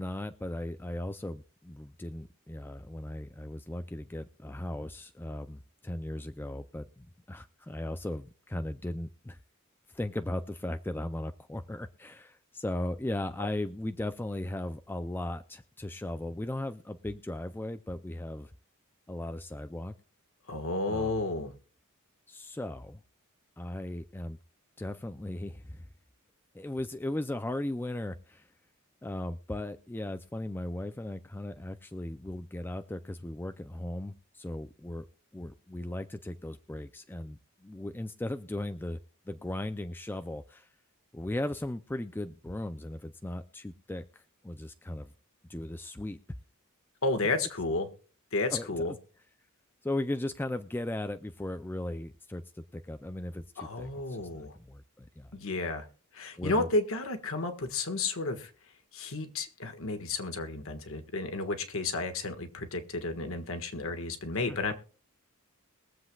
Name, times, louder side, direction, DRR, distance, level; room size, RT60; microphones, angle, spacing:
voice 1, 0.0-9.4 9.9-18.5 19.1-19.9 20.9-21.1 22.3-23.0 23.6-24.4 24.8-25.8 26.5-28.5 29.0-35.1 35.3-39.0 39.3-40.7 41.1-45.1 45.5-46.2 48.5-48.8 49.8-55.3 56.4-56.7 64.5-64.7, left 1 dB, 10° left, 9 dB, 0.4 m, -37 dB
voice 2, 20.5-21.5 47.0-47.9 48.3-48.9 53.6-54.5 55.3-55.9 56.1-58.5 58.9-64.7, left 3 dB, 65° left, 6 dB, 1.5 m, -32 dB
22.0 x 7.8 x 2.3 m, 0.40 s
head